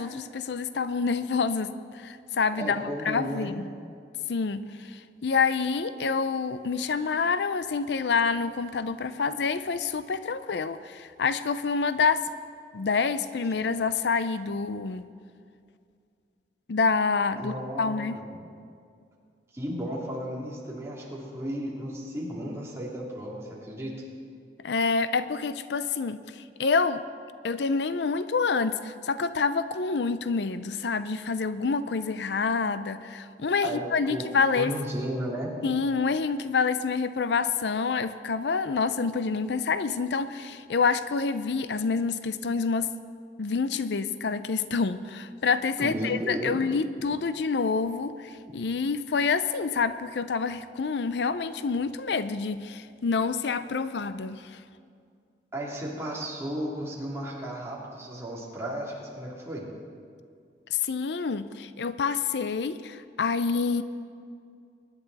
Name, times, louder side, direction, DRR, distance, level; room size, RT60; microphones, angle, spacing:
voice 1, 0.0-3.7 4.3-12.2 12.7-15.0 16.7-18.2 24.6-27.0 27.4-34.7 35.6-42.9 43.4-54.6 60.7-63.8, left 5 dB, 75° left, 13 dB, 0.5 m, -27 dB
voice 2, 2.6-3.6 17.4-18.2 19.5-24.0 33.6-34.2 34.5-35.5 45.8-46.6 55.5-59.7, right 1 dB, 15° right, -4 dB, 2.8 m, -34 dB
23.5 x 10.5 x 4.1 m, 2.3 s
head